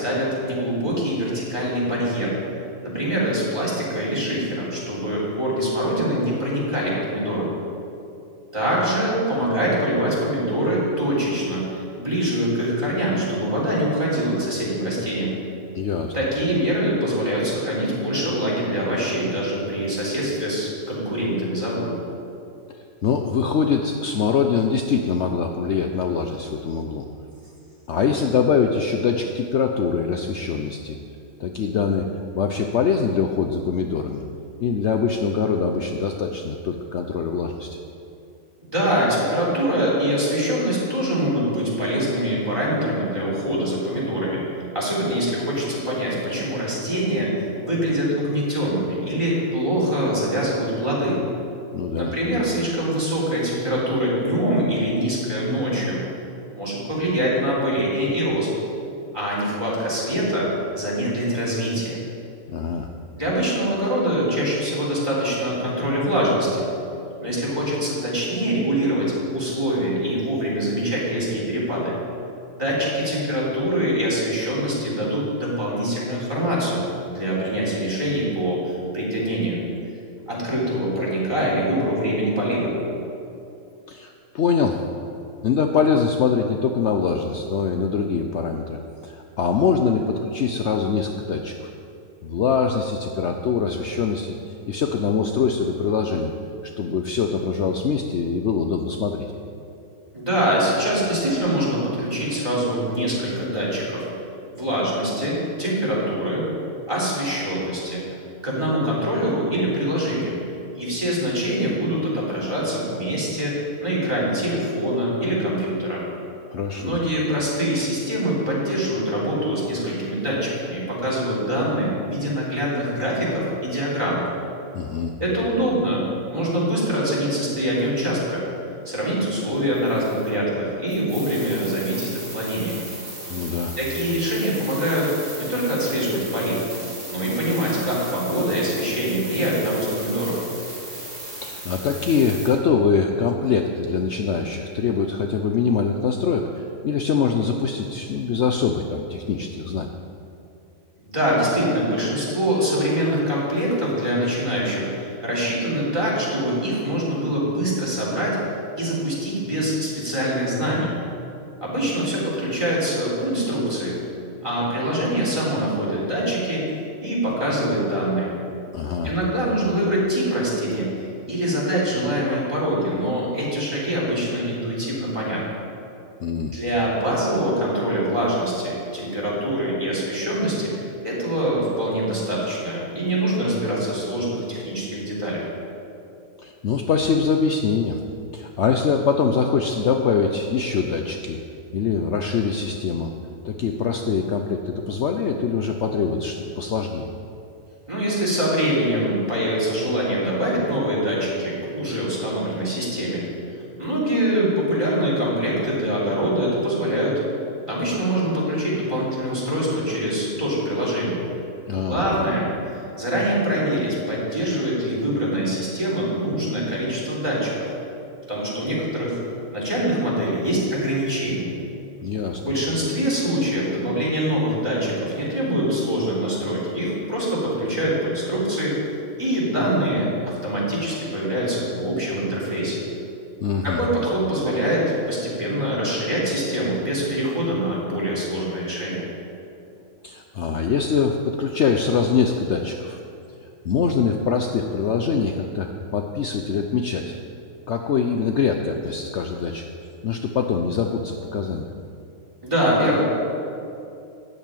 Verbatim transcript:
ставят неглубокий вертикальный барьер, например, из пластика или шифера, чтобы корни смородины не проникали в помидоры. Также помогает поливать помидоры точечно, ближе к их корням, чтобы вода не уходила к соседним растениям. Ясно. Такие меры позволяют сохранить больше влаги для овощей даже при соседстве с конкурентами забора. Ну, выходит, смородина действительно могла повлиять на влажность в этом углу. А если добавить еще датчик температуры или освещенности, такие данные вообще полезны для ухода за помидорами? И для обычного огорода обычно достаточно только контроля влажности? Да, температура и освещенность тоже могут быть полезными параметрами для ухода за помидорами. Особенно если хочется понять, почему растения выглядят угнетенными или плохо завязывают плоды. Ну, да. Например, слишком высокая температура днем или низкая ночью может повлиять на опыление и рост, а нехватка света замедлит развитие. Ага. Для обычного огорода чаще всего достаточно контроля влажности, но если хочется точнее регулировать условия и вовремя замечать резкие перепады, датчики температуры и освещенности дадут дополнительную информацию для принятия решений по притянению открытого парника или выбору времени полива. Понял. Иногда полезно смотреть не только на влажность, но и на другие параметры. А можно ли подключить сразу несколько датчиков? Влажности, температуры, освещенности и все к одному устройству или приложению, чтобы все отображалось вместе и было удобно смотреть? Да, сейчас действительно можно подключить сразу несколько датчиков влажности, температуры, освещенности к одному контроллеру или приложению. И все значения будут отображаться вместе на экране телефона или компьютера. Хорошо. Многие простые системы поддерживают работу с несколькими датчиками и показывают данные в виде наглядных графиков и диаграмм. Угу. Это удобно. Можно быстро оценить состояние участка, сравнить условия на разных грядках и вовремя заметить отклонения. Ну, да. Такие решения помогают не только отслеживать полив, но и понимать, как погода и освещение влияют на рост помидоров. А такие готовые комплекты для начинающих требуют хотя бы минимальных настроек? Или все можно запустить ну, без особых там, технических знаний? Да, действительно, большинство современных комплектов для начинающих рассчитаны так, чтобы их можно было быстро собрать и запустить без специальных знаний. Обычно все подключается в инструкции, а приложение само находит датчики и показывает данные. Ага. Иногда нужно выбрать тип растения или задать желаемые пороги, но эти шаги обычно интуитивно понятны. Mm. Для базового контроля влажности, температуры и освещенности этого вполне достаточно, и не нужно разбираться в сложных технических деталях. Ну, спасибо за объяснение. А если потом захочется добавить еще датчики или расширить систему, такие простые комплекты это позволяет или уже потребуется что-то посложнее? Ну, если со временем появится желание добавить новые датчики к уже установленной системе, многие популярные комплекты для огорода это позволяют. Обычно можно подключить дополнительное устройство через то же приложение. Но главное, заранее проверить, поддерживает ли выбранная система нужное количество датчиков, потому что у некоторых начальных моделей есть ограничения. Ясно. В большинстве случаев добавление новых датчиков не требует сложных настроек. Их просто подключают по инструкции, и данные автоматически появляются в общем интерфейсе. Mm-hmm. Такой подход позволяет постепенно расширять систему без перехода на более сложные решения. А если подключаешь сразу несколько датчиков, можно ли в простых приложениях как-то подписывать или отмечать, к какой именно грядке относится каждый датчик, ну чтобы потом не запутаться в показаниях? Да, верно.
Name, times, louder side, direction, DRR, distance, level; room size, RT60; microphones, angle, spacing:
voice 1, 0.0-2.4 2.8-7.5 8.5-15.4 16.1-22.0 38.6-44.4 44.7-51.2 52.0-56.0 56.5-58.5 59.1-60.5 60.8-62.0 63.2-66.7 67.2-71.9 72.5-76.8 77.1-79.6 80.3-82.7 100.1-104.0 104.5-106.4 106.9-108.0 108.4-110.4 110.8-116.0 116.8-124.2 125.2-128.4 128.9-132.8 133.8-136.6 137.1-140.4 151.0-158.4 158.8-160.9 161.6-164.0 164.4-166.7 167.0-168.4 169.0-175.4 176.5-180.7 181.0-185.4 197.9-203.2 203.8-207.2 207.7-211.2 211.9-217.5 218.3-219.2 219.5-221.5 222.4-228.8 229.2-232.8 233.6-239.0 252.4-253.0, equal, 20° right, -7 dB, 3.6 m, -24 dB
voice 2, 15.7-16.1 23.0-27.0 27.9-31.0 31.4-32.1 32.3-34.2 34.6-37.8 51.7-52.1 62.5-62.9 83.9-84.8 85.4-91.7 92.2-94.4 94.7-96.3 96.6-99.3 116.5-117.0 124.7-125.1 133.3-133.8 141.4-149.9 168.7-169.1 176.2-176.6 186.4-188.0 188.3-191.4 191.7-193.1 193.4-197.1 211.7-212.0 222.0-222.5 233.4-233.8 240.0-243.0 243.6-247.1 247.7-249.6 250.0-251.7, left 6 dB, 60° left, 4 dB, 0.8 m, -23 dB
sound 1, 129.7-130.4 130.9-142.5, right 1 dB, 40° right, 3.1 m, -36 dB
13.0 x 5.5 x 8.9 m, 2.6 s
omnidirectional pair, 1.5 m